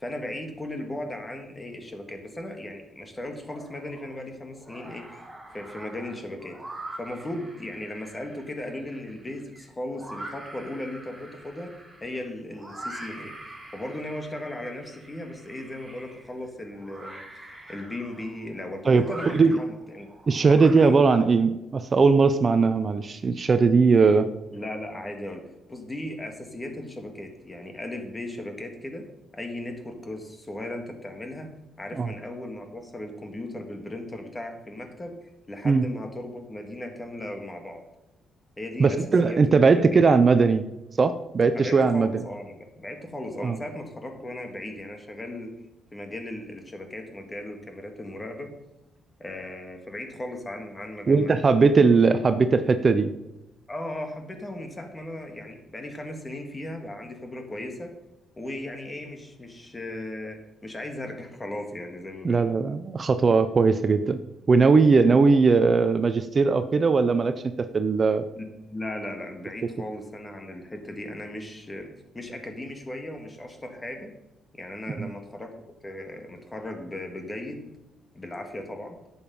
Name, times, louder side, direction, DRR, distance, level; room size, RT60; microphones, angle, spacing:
voice 1, 0.0-5.2 5.5-6.6 7.0-11.7 12.0-13.3 13.7-17.2 17.7-20.1 20.5-21.2 24.0-24.1 24.5-25.4 25.7-29.0 29.3-31.5 31.8-37.8 38.6-39.6 39.9-40.0 41.5-45.5 45.9-48.5 49.2-51.4 53.7-57.9 58.4-62.5 68.3-74.1 74.5-75.5 75.8-77.7 78.1-79.0, left 1 dB, 20° left, 5 dB, 2.0 m, -37 dB
sound 1, 3.5-4.2 4.5-21.2, right 1 dB, 10° right, 4.6 m, -44 dB
voice 2, 20.3-24.2 31.9-32.1 35.6-35.8 38.8-40.6 41.0-42.2 43.4-43.6 51.1-53.1 62.2-64.2 64.5-68.2 75.0-75.1, right 4 dB, 40° right, 10 dB, 0.6 m, -19 dB
10.5 x 7.2 x 5.4 m, 0.91 s
cardioid pair, 90°, 0 cm